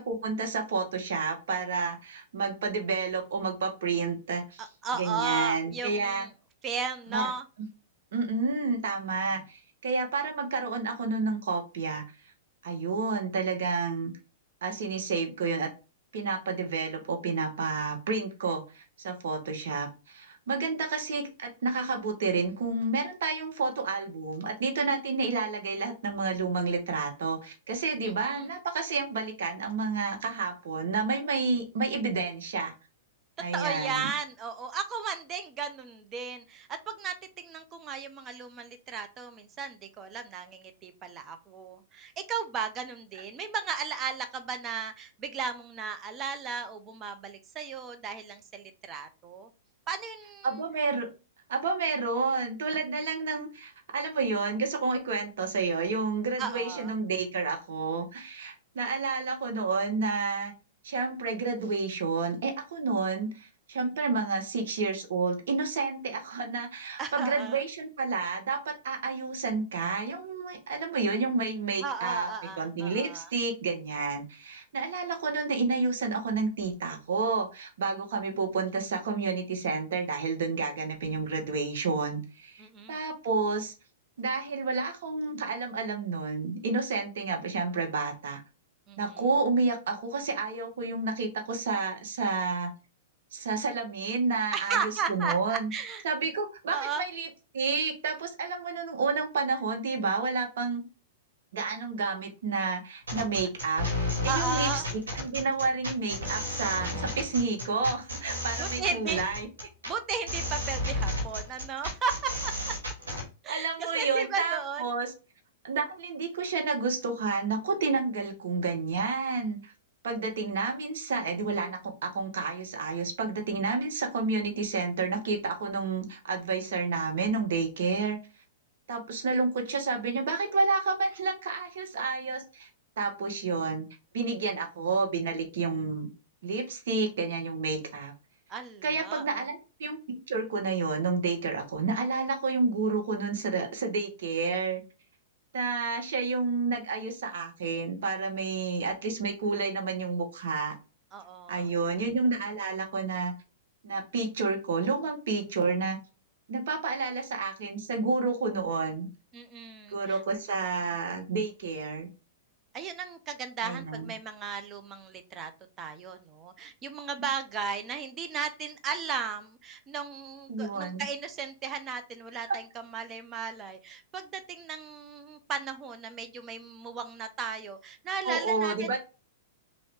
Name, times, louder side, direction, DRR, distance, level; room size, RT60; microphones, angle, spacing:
voice 1, 0.0-6.3 7.1-7.3 8.1-12.0 12.6-14.1 14.6-15.7 16.1-32.7 33.4-34.1 50.4-51.1 51.5-60.5 60.8-72.3 72.6-83.7 84.2-88.4 89.0-92.7 93.3-95.7 96.0-97.3 97.5-100.8 101.5-109.5 113.5-115.1 115.6-119.7 120.0-128.2 128.9-132.7 133.0-133.9 134.1-136.1 136.4-138.1 138.8-140.0 140.3-144.8 145.5-150.7 151.5-153.3 153.8-156.0 156.5-159.1 159.9-162.1 163.6-164.1 167.2-167.3 170.5-171.0 172.5-172.6 178.2-179.0, right 4 dB, 70° right, 3 dB, 1.0 m, -30 dB
voice 2, 4.6-6.3 6.6-7.4 28.2-28.4 33.5-49.5 49.9-50.5 56.4-56.9 67.0-67.6 71.8-73.3 82.6-83.0 88.9-89.1 94.5-96.0 96.7-97.0 104.3-104.8 108.6-109.2 109.9-112.8 113.4-114.8 138.5-139.4 151.1-151.7 159.3-160.2 162.7-165.5 165.8-178.9, right 6 dB, 30° right, 8 dB, 0.6 m, -35 dB
sound 1, 103.1-113.3, left 2 dB, 90° right, 1.3 m, -33 dB
3.0 x 2.6 x 3.4 m, 0.31 s
hypercardioid pair, 115°, 0 cm